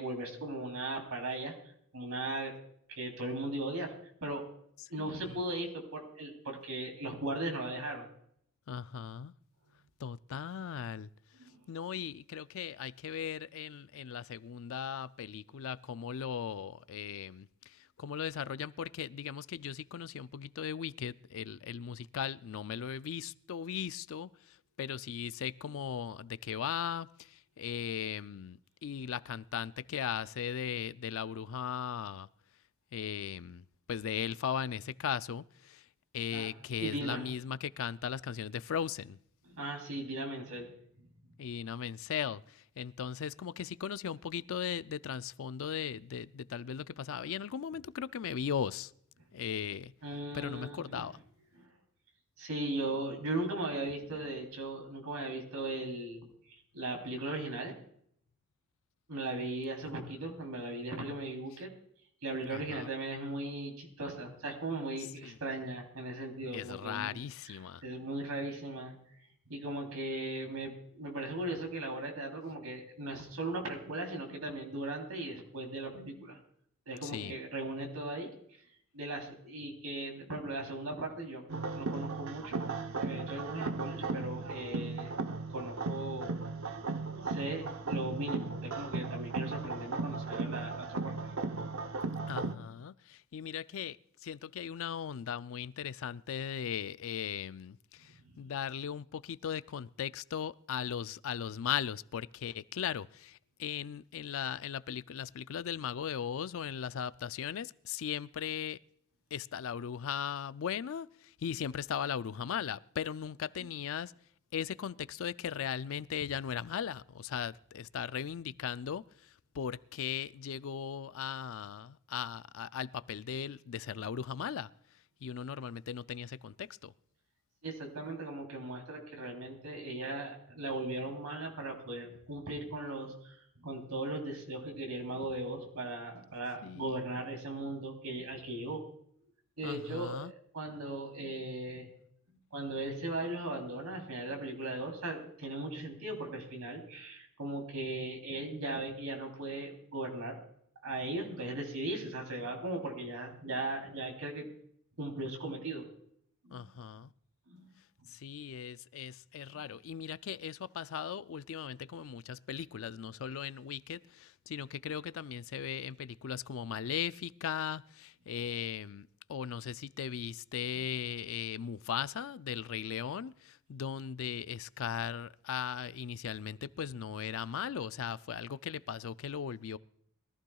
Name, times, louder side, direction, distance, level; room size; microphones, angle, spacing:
voice 1, 0.0-1.5 1.9-2.5 2.9-3.9 4.2-4.4 4.9-8.1 11.5-11.7 36.3-36.5 36.8-37.3 39.4-40.7 50.0-51.1 51.5-51.7 52.4-56.2 56.5-57.8 59.1-61.7 62.2-67.2 67.5-69.0 69.5-76.4 76.9-78.3 78.9-81.4 81.7-82.6 83.0-85.1 85.5-86.3 87.2-91.2 98.2-98.4 113.6-113.7 127.6-138.8 139.6-141.9 142.5-150.4 150.8-154.5 155.0-155.9 156.4-156.6 157.5-157.7 159.5-159.7, right 2 dB, 85° right, 3.4 m, -38 dB
voice 2, 5.0-5.4 8.7-9.3 10.0-11.1 11.7-32.3 32.9-35.8 36.1-39.2 41.4-48.9 49.3-49.9 50.3-51.2 60.0-60.1 62.5-62.9 65.2-65.4 66.5-67.8 77.0-77.3 92.3-94.0 94.2-108.8 109.3-114.1 114.5-119.0 119.5-124.7 125.2-126.9 136.6-137.0 139.6-140.3 156.5-157.1 158.1-179.8, left 8 dB, 65° left, 0.4 m, -38 dB
sound 1, 81.5-92.5, right 3 dB, 70° right, 0.8 m, -36 dB
22.5 x 14.5 x 2.3 m
head